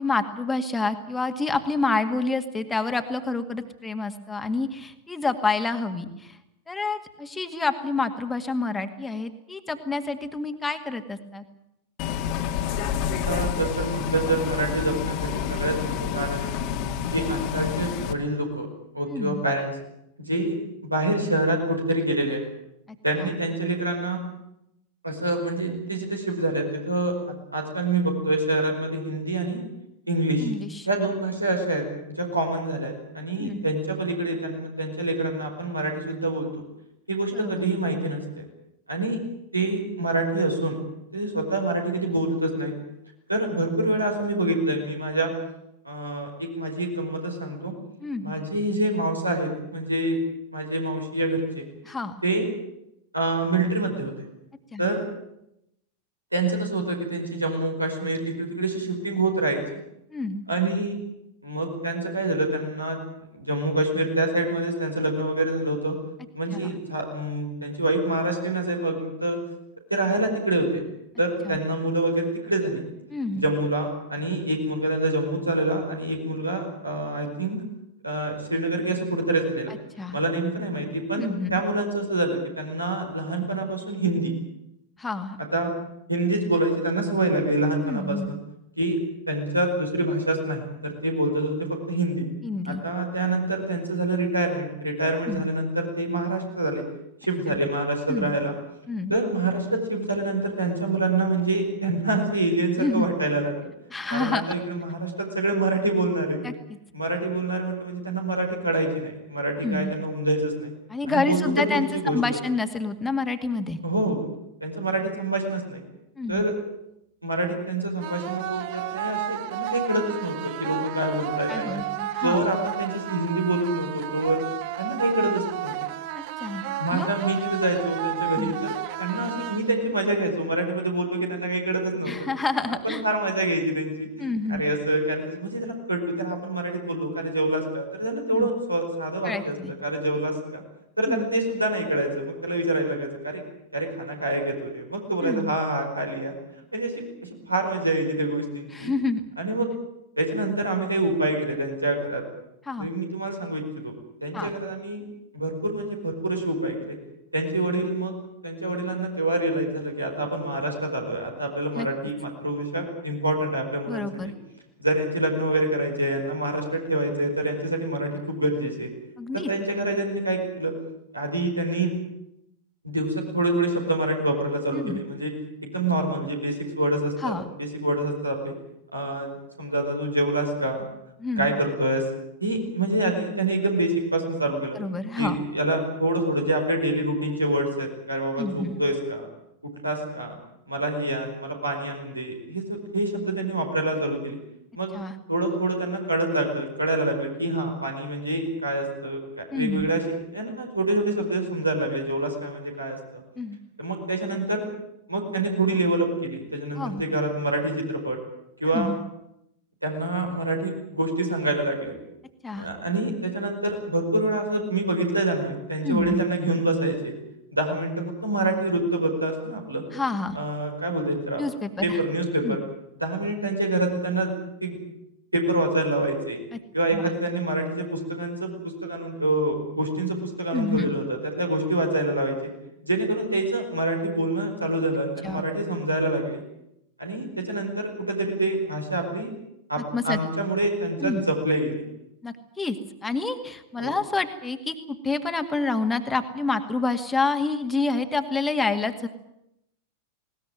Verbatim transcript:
मातृभाषा किंवा जी आपली मायबोली असते त्यावर आपलं खरोखरच प्रेम असतं आणि ती जपायला हवी. तर अ, अशी जी आपली मातृभाषा मराठी आहे, ती जपण्यासाठी तुम्ही काय करत असतात? तसं म्हटलं तर मराठी जपण्यासाठी सगळ्यात मोठं कारण आहे ना, की आजकालचे वडील लोकं व किंवा हं. पॅरेंट्स जे बाहेर शहरात कुठेतरी गेलेले आहेत. अच्छा. त्यांनी त्यांच्या लेकरांना असं म्हणजे ते जिथे शिफ्ट झाले आहेत तिथं आ आजकाल मी बघतोय शहरांमध्ये हिंदी आणि इंग्लिश इंग्लिश. ह्या दोन भाषा अशा आहेत ज्या कॉमन झाल्या आहेत आणि हं. त्यांच्या पलीकडे त्यांना त्यांच्या लेकरांना आपण मराठीसुद्धा बोलतो. ही गोष्ट बरोबर. कधीही माहिती नसते आणि ते मराठी असून ते स्वतः मराठी कधी बोलतच नाहीत. तर भरपूर वेळा असं मी बघितलंय. मी माझ्या अ, एक माझी एक गंमतच सांगतो. हं. माझे जे मावसा आहेत म्हणजे माझे मावशीच्या घरचे हां. ते अ, मिलिटरीमध्ये होते. अच्छा. तर त्यांचं कसं होतं, की त्यांची जम्मू, काश्मीर इकडे-तिकडे अशी शिफ्टिंग होत राहायची. हं. आणि मग त्यांचं काय झालं, त्यांना जम्मू काश्मीर त्या साईडमध्येच त्यांचं लग्न वगैरे झालं होतं. अच्छा. म्हणजे झा अं, त्यांची वाईफ महाराष्ट्रीयनच आहे, फक्त ते राहायला तिकडे होते. तर अच्छा. त्यांना मुलं वगैरे तिकडे झाली, हं. जम्मूला आणि एक मुलगा त्यांचा जम्मूत झालेला आणि एक मुलगा आय थिंक श्रीनगर की असं कुठेतरी झालेला. अच्छा. मला नेमकं नाही माहिती. पण हं, हं. त्या मुलांचं असं झालं, की त्यांना लहानपणापासून हिंदी हां. आता हिंदीच बोलायची त्यांना सवय लागली हं, हं. लहानपणापासून, की त्यांच्यात दुसरी भाषाच नाही. तर ते बोलत होते फक्त हिंदी. हिंदी. आता त्यानंतर त्यांचं झालं रिटायरमेंट. रिटायरमेंट हं. झाल्यानंतर ते महाराष्ट्रात आले. शिफ्ट अच्छा. झाले महाराष्ट्रात हं, राहायला. हं. तर महाराष्ट्रात शिफ्ट झाल्यानंतर त्यांच्या मुलांना म्हणजे त्यांना असं एलियनसारखं वाटायला लागलं. कारण आता इकडे महाराष्ट्रात सगळे मराठी बोलणारे. नक्कीच. मराठी बोलणारे म्हटलं म्हणजे त्यांना मराठी कळायची नाही. मराठी काय हं. त्यांना उमजायचंच नाही आणि आणि बोलू घरीसुद्धा कधी त्यांचं दूरची गोष्ट. संभाषण नसेल होत ना मराठीमध्ये? हो. त्यांचं मराठीत संभाषणच नाही. हं. तर मराठीत त्यांचं संभाषण नसलं तर ते असे त्यांना काही कळतच नव्हतं, की लोकं काय बोलताय, काय काय नाही. बोलताय? हां. जोवर आपण त्यांच्याशी हिंदी बोलत नव्हतो, तोवर त्यांना काही कळतच नव्हतं. अच्छा. मग मग? आता मी तिथे जायचो त्यांच्या घरी, तर त्यांना अशी मी त्यांची मजा घ्यायचो. मराठीमध्ये बोललो, की त्यांना काही कळतच नव्हतं. आपण फार मजा घ्यायची त्यांची. हं, हं. "अरे असं, काय तसं." म्हणजे त्याला कळतं त्याला आपण मराठीत बोललो, "का रे जेवलास का?" तर त्याला हं. तेवढं स साधं वाक्य कळायचं नाही. असतं, "का रे जेवलास का?" तर त्याला हं. ते सुद्धा नाही कळायचं. मग त्याला विचारायला लागायचं, "का रे क्या रे खाना खाया क्या तूने?" मग तो बोलायचा, हं. "हां, हां, खा लिया." म्हणजे अशी अशी फार मजा यायची त्या गोष्टींची. आणि मग त्याच्यानंतर आम्ही काही उपाय केले त्यांच्या घरात. हां, तर मी तुम्हाला सांगू इच्छितो. त्यांच्या हां. घरात आम्ही भरपूर म्हणजे भरपूर असे उपाय केले. त्यांचे वडील मग त्यांच्या वडिलांना तेव्हा रिअलाईज झालं, की आता आपण महाराष्ट्रात आलोय. आता आपल्याला मराठी नक्कीच. मातृभाषा इम्पॉर्टंट आहे आपल्या मुलांसाठी. बरोबर. जर यांची लग्न वगैरे करायची आहे, यांना महाराष्ट्रात ठेवायचं आहे, तर यांच्यासाठी मराठी खूप गरजेची आहे. तर अगदीच. त्यांच्या घराच्यांनी काय केलं, आधी त्यांनी दिवसात थोडे-थोडे शब्द मराठी वापरायला चालू हं. केले. म्हणजे एकदम नॉर्मल जे बेसिक्स वर्ड्स असतात, हां. बेसिक वर्ड्स असतात आपले. अ, समजा आता तू जेवलास का? हं. काय करतोयस? ही म्हणजे आधी त्यांनी एकदम बेसिकपासून चालू केलं, बरोबर. हां. की याला थोडं-थोडं जे आपले डेली रूटीनचे वर्ड्स आहेत. काय बाबा हं, हं. झोपतोयस का? उठलास का? मला हे आण, मला पाणी आणून दे. हे स हे शब्द त्यांनी वापरायला चालू केले. मग अच्छा. थोडं-थोडं त्यांना कळत लागलं कळायला लागलं, की हां, पाणी म्हणजे काय असतं? काय हं, हं. वेगवेगळ्या असे त्यांना छोटे-छोटे शब्द समजायला लागले. जेवलास काय म्हणजे काय असतं? हं. तर मग त्याच्यानंतर मग त्यांनी थोडी लेव्हल अप केली. त्याच्यानंतर हो. ते घरात मराठी चित्रपट किंवा हं. त्यांना मराठी गोष्टी सांगायला लागले. अच्छा. अ, आणि त्याच्यानंतर भरपूर वेळा असं मी बघितलंय त्यांना, त्यांचे हं. वडील त्यांना घेऊन बसायचे. दहा मिनिटं फक्त मराठी वृत्तपत्र असतं ना आपलं, हां, हां. अ, काय बोलतात त्याला न्यूजपेपर. पेपर, हं. न्यूजपेपर. दहा मिनिट त्यांच्या घरात त्यांना ती पेपर वाचायला लावायचे किंवा अच्छा. एखादं त्यांनी मराठीच्या पुस्तकांचं पुस्तक आणून अ, गोष्टींचं पुस्तक हं, आणून हं. ठेवलेलं होतं. त्यातल्या गोष्टी वाचायला लावायचे. जेणेकरून त्याचं मराठी बोलणं चालू झालं आणि त्यांना अच्छा. मराठी समजायला लागली. आणि त्याच्यानंतर कुठेतरी ते भाषा आपली आप आत्मसात आमच्यामुळे त्यांच्यात हं. जपली गेली. नक्कीच. आणि मला हो. असं वाटते, की कुठे पण आपण राहू ना, तर आपली मातृभाषा ही जी आहे ती आपल्याला यायलाच हवी.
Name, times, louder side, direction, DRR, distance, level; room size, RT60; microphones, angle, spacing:
voice 1, 0.0-6.4 6.7-11.4 19.1-19.4 23.2-23.3 30.4-30.9 33.4-33.7 37.3-37.7 48.0-48.3 51.9-52.1 54.7-54.9 60.1-60.4 66.5-66.6 71.5-71.6 73.1-73.4 80.0-80.2 81.2-81.6 85.0-85.4 87.8-88.3 92.4-92.8 95.3-95.5 97.5-97.6 98.1-98.3 98.9-99.2 102.8-103.1 103.9-104.5 106.4-106.5 109.6-110.0 110.9-113.8 116.2-116.4 121.5-122.5 126.1-126.6 126.9-127.1 128.4-128.6 132.1-133.0 134.2-134.6 138.3-138.5 139.2-139.7 141.1-141.3 145.2-145.5 148.7-149.2 152.7-152.9 154.3-154.5 161.8-161.9 163.9-164.3 169.2-169.5 174.7-175.0 177.2-177.4 181.2-181.5 184.7-185.4 188.4-188.8 194.9-195.2 199.5-199.9 203.4-203.6 206.8-207.0 208.7-209.0 212.4-212.7 215.8-216.3 219.9-220.4 221.4-222.0 222.4-222.6 226.5-226.6 226.9-227.0 230.5-230.9 235.2-235.4 239.8-240.2 241.0-241.2 242.2-249.1, left 3 dB, 10° left, 8 dB, 2.0 m, -28 dB
Bus, 12.0-18.1, left 8 dB, 45° left, 2.0 m, -29 dB
voice 2, 13.3-16.6 17.1-18.7 18.9-19.8 20.2-22.4 23.0-24.2 25.0-27.2 27.5-29.6 30.1-30.5 30.9-36.6 37.1-38.4 38.9-39.2 39.5-40.8 41.1-42.7 43.3-45.3 45.9-47.8 48.2-50.2 50.5-51.6 52.2-52.5 53.1-54.3 54.8-55.0 56.3-59.8 60.5-61.0 61.4-63.0 63.3-66.0 66.3-69.4 69.9-70.8 71.2-72.8 73.3-77.6 78.0-79.7 80.1-84.3 85.5-85.7 86.1-88.4 88.8-89.0 89.3-92.2 92.7-96.8 97.2-98.6 99.1-103.7 104.1-106.4 106.9-110.7 111.1-112.4 113.8-114.3 114.6-115.9 116.3-116.5 117.2-121.8 122.2-124.4 124.8-125.7 126.8-132.1 132.7-139.6 139.8-140.6 141.0-143.4 143.7-146.3 146.7-148.9 149.4-149.7 150.2-152.2 152.8-154.0 154.2-155.0 155.3-157.0 157.3-158.2 158.4-164.3 164.8-168.9 169.3-170.8 171.1-171.9 172.8-175.3 175.6-178.5 178.9-179.3 179.6-180.8 181.4-182.1 182.4-184.8 185.2-189.3 189.8-190.4 190.7-194.4 194.8-195.0 195.3-203.2 203.8-204.6 205.1-208.2 208.6-208.9 209.8-211.9 212.6-217.2 217.5-219.8 220.3-221.4 221.8-222.6 223.0-224.3 224.6-224.8 225.3-226.4 226.7-232.5 232.8-236.4 237.0-239.3 239.7-241.8 243.8-243.9, right 2 dB, 85° right, 2 dB, 5.2 m, -26 dB
sound 1, 118.0-130.0, right 15 dB, 50° right, 1.0 m, -32 dB
20.5 x 19.0 x 9.2 m, 0.82 s
figure-of-eight pair, 90°, 0 cm